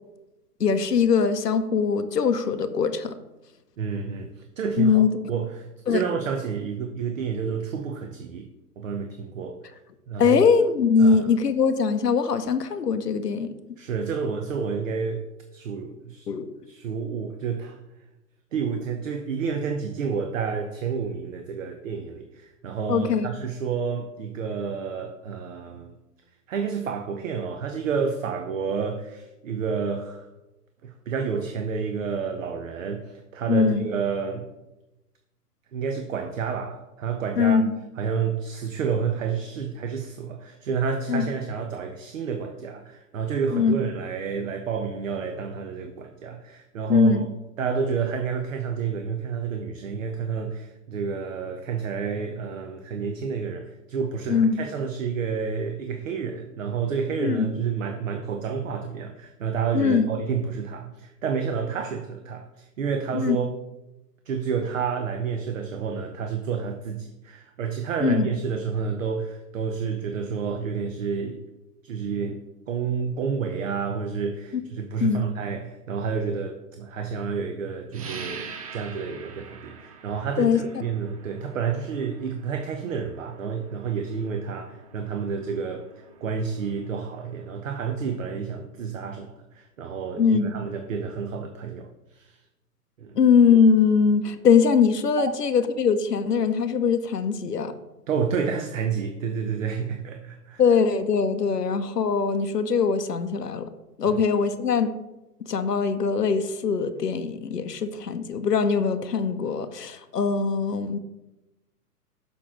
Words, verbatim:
也是一个相互救赎的过程。嗯嗯，这个挺好的。嗯，我这让我对。想起一个一个电影叫做《触不可及》，我不知道有没有听过。然哎，后你你啊，可以给我讲一下，我好像看过这个电影。是这个我这我应该数数数五，就是他第五天就一定跟挤进我大概前五名的这个电影里。然后他 OK。是说一个呃，他应该是法国片哦，他是一个法国一个比较有钱的一个老人，他的这嗯个应该是管家吧，他管家嗯好像死去了，还是是还是死了，所以他他现在嗯想要找一个新的管家，然后就有很多人嗯来来报名要来当他的这个管家，然后嗯大家都觉得他应该会看上这个，因为看上这个女生，应该看上这个看起来嗯很年轻的一个人，结果不是，他看嗯上的是一个一个黑人，然后这个黑人呢嗯就是满满口脏话怎么样，然后大家都觉得哦一定不是他，但没想到他选择了他。因为他说，嗯就只有他来面试的时候呢，他是做他自己，而其他人来面嗯试的时候呢，都都是觉得说有点是就是有点恭恭维啊，或者是就是不是放嗯，开，然后他就觉得还想要有一个就是这样子的一个人在旁边，然后他在这里对，面呢，对，他本来就是一个不太开心的人吧，然后然后也是因为他让他们的这个关系都好一点，然后他好像自己本来也想自杀什么的，然后因为他嗯们这样变得很好的朋友。嗯，嗯，等一下，你说的这个特别有钱的人，他是不是残疾啊？哦，对，他是残疾，对对对对，对对对，然后你说这个，我想起来了。OK，嗯，我现在讲到了一个类似的电影，也是残疾，我不知道你有没有看过。嗯，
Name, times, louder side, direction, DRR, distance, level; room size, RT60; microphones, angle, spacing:
voice 1, 0.6-3.1 4.8-5.1 5.9-6.0 10.2-13.5 16.3-16.5 22.9-23.3 33.5-33.9 37.4-37.8 41.1-41.3 43.5-43.8 46.9-47.3 54.3-54.6 57.2-57.5 59.7-60.1 63.1-63.4 68.0-68.3 75.0-75.2 80.4-80.6 90.2-90.5 93.2-97.7 100.6-103.7 104.0-104.9 105.4-111.0, left 6 dB, 80° left, 9 dB, 0.8 m, -21 dB
voice 2, 3.8-8.5 8.8-9.6 10.1-10.4 11.0-11.3 13.8-15.3 15.5-16.3 16.7-17.8 18.5-25.9 26.5-30.3 30.8-34.5 35.7-37.6 38.0-47.2 47.6-63.5 64.3-71.4 71.8-72.4 72.7-92.4 93.0-93.2 95.2-95.3 98.1-100.6 104.1-104.2, right 6 dB, 55° right, 5 dB, 0.9 m, -30 dB
sound 1, 77.9-88.2, right 5 dB, 25° right, 0.5 m, -45 dB
7.1 x 4.5 x 6.2 m, 0.96 s
figure-of-eight pair, 125°, 47 cm